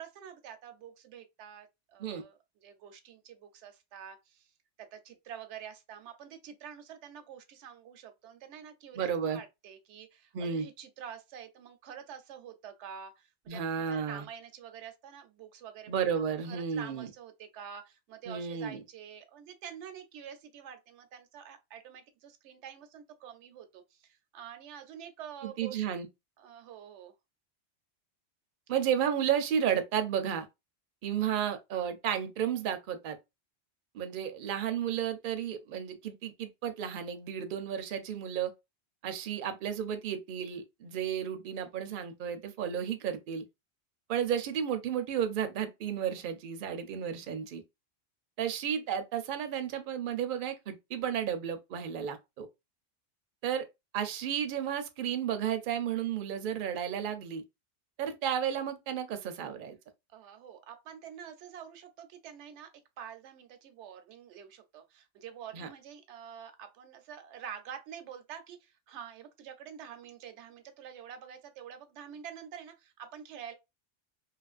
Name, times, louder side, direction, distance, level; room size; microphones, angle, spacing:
voice 1, 0.0-4.5 4.8-25.8 26.4-27.1 60.1-62.7 63.0-73.5, right 8 dB, 80° right, 0.9 m, -47 dB
voice 2, 9.0-9.4 10.3-10.7 13.5-14.2 15.9-17.1 18.3-18.8 25.6-26.1 28.7-30.5 31.0-33.2 33.9-38.5 39.0-43.4 44.1-47.6 48.4-52.5 53.4-53.7 53.9-57.4 58.0-59.7 65.5-65.7, right 8 dB, 55° right, 0.6 m, -32 dB
2.8 x 2.5 x 2.3 m
omnidirectional pair, 1.2 m